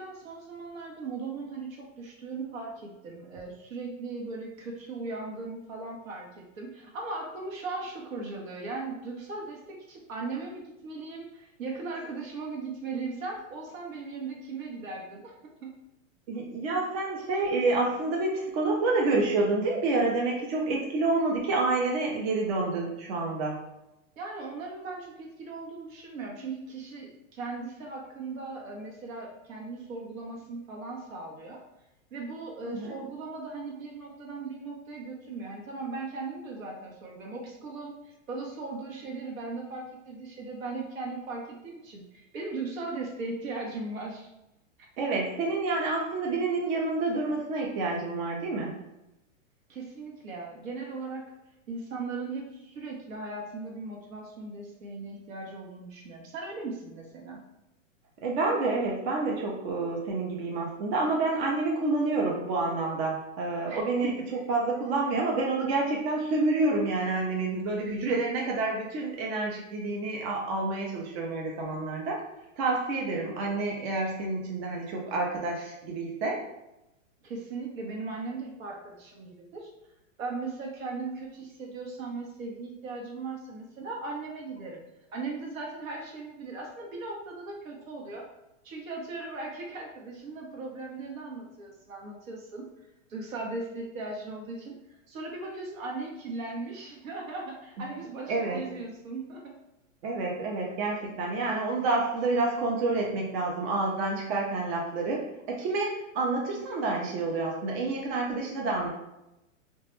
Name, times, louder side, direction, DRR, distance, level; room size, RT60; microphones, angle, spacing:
voice 1, 0.0-15.7 24.2-31.6 32.1-44.3 45.0-45.2 49.7-51.3 51.7-57.4 63.7-64.3 77.2-79.7 80.2-84.8 85.1-88.3 88.6-92.7 93.1-94.8 95.1-99.5, right 3 dB, 80° right, -1 dB, 0.9 m, -38 dB
voice 2, 16.3-23.6 32.7-32.9 45.0-48.7 58.2-64.1 64.5-72.2 72.6-76.4 98.3-98.6 100.0-108.9, right 3 dB, 50° right, -1 dB, 0.6 m, -28 dB
2.2 x 2.2 x 3.0 m, 0.92 s
hypercardioid pair, 125°, 40 cm